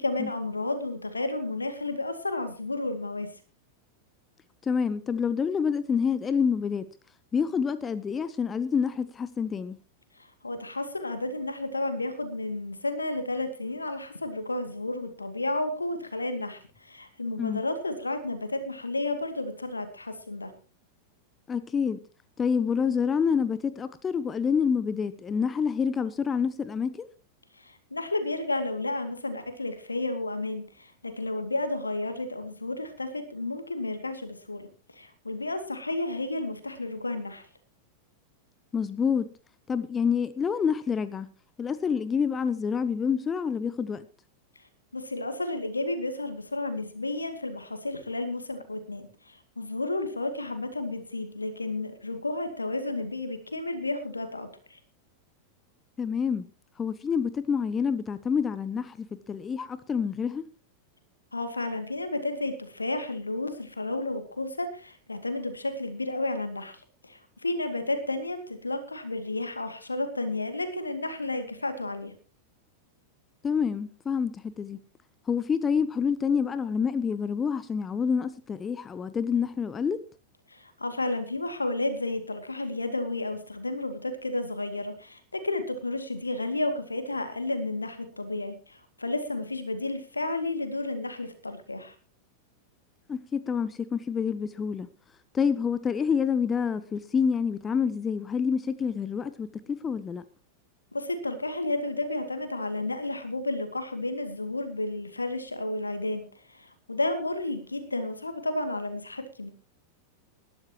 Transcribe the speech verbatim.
كمان أمراض وتغير المناخ اللي بيأثر على الزهور والمواسم. تمام، طب لو الدولة بدأت إن هي تقلل المبيدات بياخد وقت قد إيه عشان أعداد النحل تتحسن تاني؟ هو تحسن أعداد النحل طبعا بياخد من سنة لثلاث سنين على حسب بقاء الزهور بالطبيعة وقوة خلايا النحل. إمم، المبادرات لزراعة نباتات محلية برضه بتسرع التحسن ده. أكيد. طيب ولو زرعنا نباتات أكتر وقللنا المبيدات النحل هيرجع بسرعة لنفس الأماكن؟ النحل بيرجع لو لقى مثلا أكل كفاية وأمان، لكن لو البيئة اتغيرت أو الزهور اختفت ممكن ميرجعش بسهولة، والبيئة الصحية هي المفتاح لرجوع النحل. مظبوط. طب يعني لو النحل رجع الأثر الإيجابي بقى على الزراعة بيبان بسرعة ولا بياخد وقت؟ بصي الأثر الإيجابي بيظهر بسرعة نسبيا في المحاصيل خلال موسم أو اتنين، وظهور الفواكه عامة بتزيد، لكن رجوع التوازن البيئي بالكامل بياخد وقت أطول. تمام. هو في نباتات معينة بتعتمد على النحل في التلقيح أكتر من غيرها؟ اه فعلا في نباتات زي التفاح اللوز الفراولة والكوسة بيعتمدوا بشكل كبير قوي على النحل، وفي نباتات تانية بتتلقح بالرياح أو حشرات تانية لكن النحل كفاءته عالية. تمام، فهمت الحتة دي. هو في طيب حلول تانية بقى العلماء بيجربوها عشان يعوضوا نقص التلقيح أو أعداد النحل لو قلت؟ اه فعلا في محاولات زي التلقيح اليدوي أو استخدام روبوتات كده صغيرة، لكن التكنولوجيا دي غالية وكفاءتها أقل من النحل الطبيعي، فلسه مفيش بديل فعلي لدور النحل في التلقيح. أكيد طبعا مش هيكون في بديل بسهولة. طيب هو التلقيح اليدوي ده في الصين يعني بيتعمل ازاي وهل ليه مشاكل غير الوقت والتكلفة ولا لأ؟ بصي التلقيح اليدوي ده بيعتمد على نقل حبوب اللقاح بين الزهور بالفرش أو العيدان، وده مرهق جدا وصعب طبعا على مساحات كبيرة.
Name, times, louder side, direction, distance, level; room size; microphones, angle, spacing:
voice 1, 0.0-3.3 10.2-20.5 27.5-34.7 34.9-37.5 44.6-44.7 44.9-54.8 61.3-72.1 80.5-91.9 100.9-109.5, left 2 dB, 80° left, 2.4 m, -32 dB
voice 2, 4.6-6.9 7.3-9.8 17.4-17.6 21.5-22.0 22.4-27.1 38.7-39.3 39.7-41.3 41.6-44.1 56.0-56.4 56.8-60.5 73.4-74.8 75.3-80.0 93.1-94.9 95.3-100.2, left 6 dB, 20° left, 0.8 m, -27 dB
20.0 x 12.5 x 3.0 m
figure-of-eight pair, 90°, 0 cm